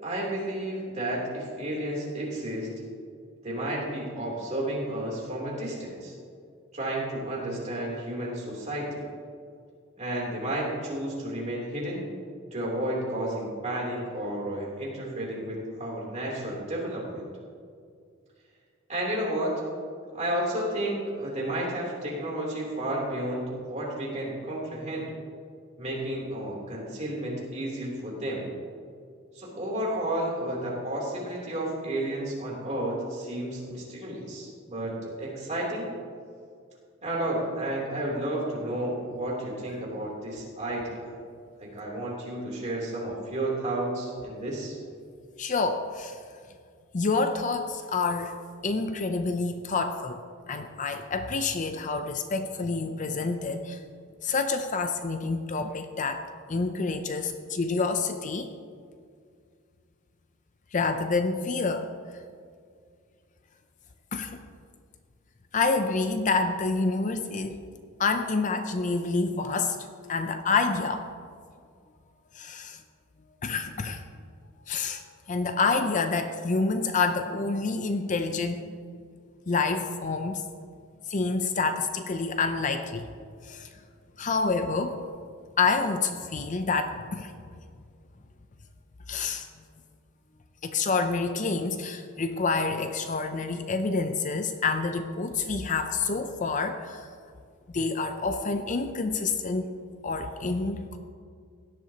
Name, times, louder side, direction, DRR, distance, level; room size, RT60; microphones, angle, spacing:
voice 1, 0.0-2.7 3.4-6.1 6.7-9.0 10.0-12.0 12.5-17.2 18.9-19.5 20.1-25.1 25.8-28.5 29.3-35.9 37.0-41.2 41.7-44.8, right 1 dB, 35° right, -4 dB, 3.2 m, -32 dB
voice 2, 45.4-46.2 46.9-48.4 48.6-50.2 50.5-53.8 54.2-56.2 56.5-58.5 60.7-61.9 64.1-64.4 65.5-67.6 68.0-69.8 70.1-71.1 72.4-72.8 73.4-74.0 74.7-75.0 75.3-78.8 79.5-80.4 81.1-83.1 83.5-83.7 84.2-85.0 85.6-87.3 89.1-89.5 90.6-97.1 97.7-99.7 100.0-101.0, left 4 dB, 35° left, 8 dB, 0.5 m, -28 dB
16.5 x 11.0 x 2.9 m, 2.2 s
head